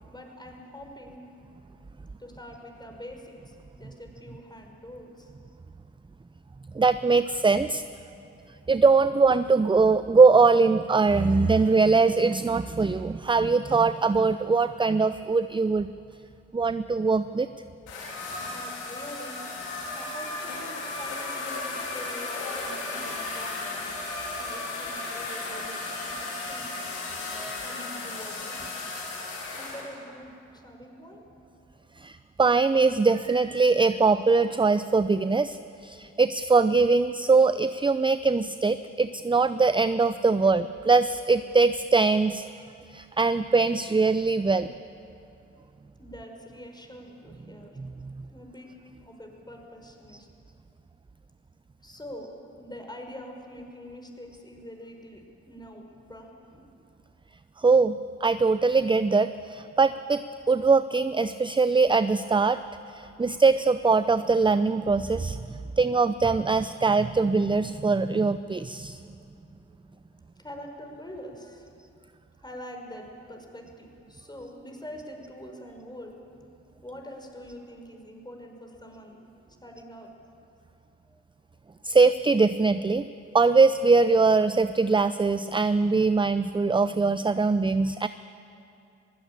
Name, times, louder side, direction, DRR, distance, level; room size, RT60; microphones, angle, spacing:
voice 1, 0.0-1.2 2.2-5.3 18.5-19.5 19.9-24.0 24.4-26.9 27.6-28.6 29.5-31.2 46.0-47.8 48.3-48.7 49.0-50.3 51.8-56.7 63.0-63.2 68.9-69.2 69.6-69.7 70.2-71.7 72.4-76.2 76.8-80.1 81.1-81.2 81.9-82.0, equal, 15° left, 2 dB, 5.5 m, -44 dB
voice 2, 6.7-7.8 8.7-15.9 16.5-17.5 32.0-42.5 42.9-44.7 47.8-48.1 57.6-62.6 62.9-65.4 65.8-69.0 81.8-83.1 83.3-88.1, right 4 dB, 15° right, 13 dB, 0.6 m, -22 dB
sound 1, 17.9-29.8, left 3 dB, 90° left, 3.3 m, -35 dB
20.5 x 16.5 x 8.9 m, 2.6 s
hypercardioid pair, 45°, 32 cm